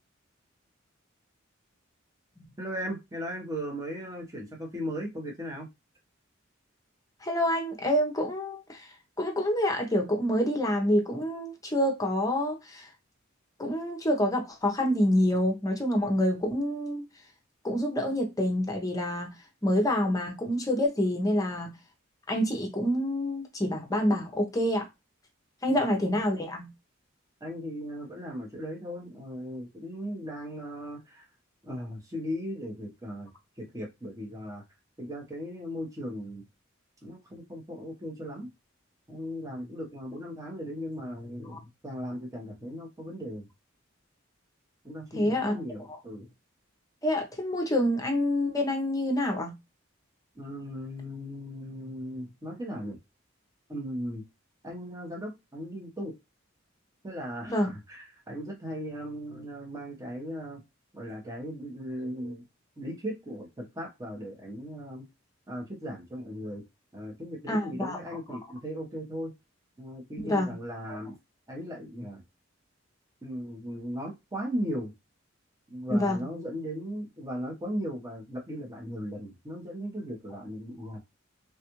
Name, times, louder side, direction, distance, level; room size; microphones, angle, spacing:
voice 1, 2.6-5.7 25.7-25.9 27.4-31.3 31.6-33.3 33.6-34.6 35.0-36.4 37.0-38.5 39.1-43.5 44.8-46.3 50.3-53.0 53.7-54.2 54.6-56.2 57.0-60.6 60.9-62.4 62.8-65.0 65.5-66.6 66.9-69.3 69.8-71.2 71.5-72.2 73.2-74.9 75.7-81.0, equal, 15° right, 0.9 m, -37 dB
voice 2, 7.2-12.9 13.6-17.1 17.6-19.3 19.6-21.7 22.3-24.9 25.6-26.7 41.5-41.6 45.2-45.6 47.0-49.5 57.5-57.7 67.5-68.0 68.3-68.4 70.2-70.5 70.9-71.0 75.9-76.3, left 1 dB, 15° left, 0.7 m, -27 dB
3.4 x 2.4 x 2.9 m
head